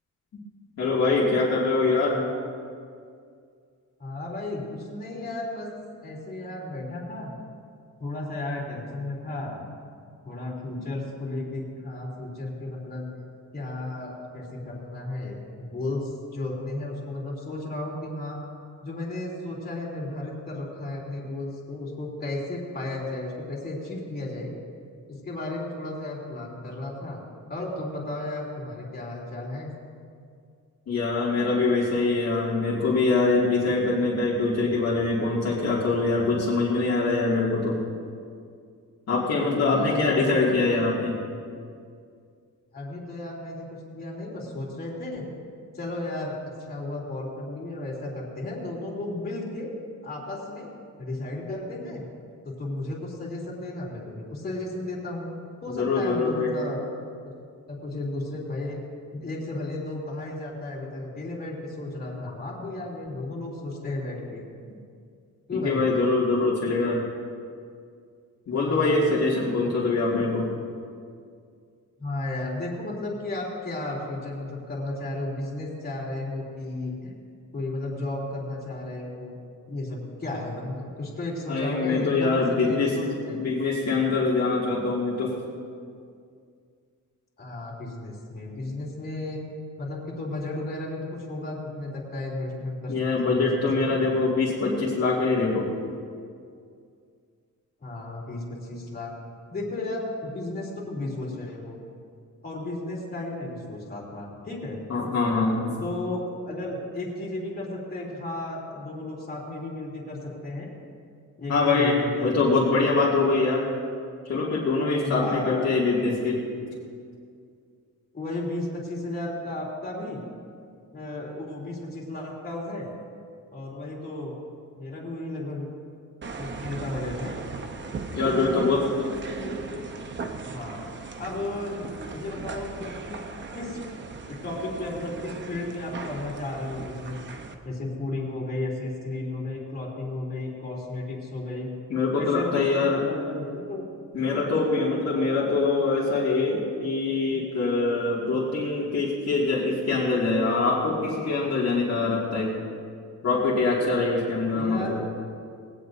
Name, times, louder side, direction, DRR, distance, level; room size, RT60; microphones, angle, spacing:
voice 1, 0.8-2.2 30.9-37.8 39.1-41.2 55.8-56.5 65.5-67.0 68.5-70.5 81.5-83.0 83.3-85.3 92.9-95.7 104.9-105.8 111.5-113.6 114.3-116.5 128.1-128.8 141.9-143.0 144.1-152.6 153.2-155.0, left 3 dB, 50° left, -7 dB, 2.3 m, -24 dB
voice 2, 4.0-5.7 6.0-7.3 8.0-9.6 10.2-13.1 13.5-18.4 18.8-24.5 25.1-27.2 27.5-29.7 39.4-40.9 42.7-43.7 43.9-45.2 45.7-46.3 46.6-49.7 50.0-50.7 51.0-52.0 52.4-55.3 55.6-56.8 57.7-58.8 59.1-64.4 65.5-65.8 68.5-69.1 69.7-69.9 72.0-77.2 77.5-79.4 79.7-83.4 87.4-89.5 89.8-91.0 91.3-93.9 97.8-99.1 99.5-101.8 102.4-104.8 105.8-110.7 111.4-112.6 115.0-115.7 118.1-120.2 120.9-122.9 123.5-124.3 124.8-125.7 126.4-127.3 128.2-129.8 130.4-131.8 132.1-133.2 133.5-133.8 134.3-137.1 137.6-141.7 142.2-143.8 154.5-155.0, left 2 dB, 30° left, -4 dB, 3.2 m, -34 dB
sound 1, 126.2-137.5, right 4 dB, 35° right, 0.9 m, -38 dB
20.5 x 17.0 x 2.7 m, 2.2 s
wide cardioid pair, 180°, 33 cm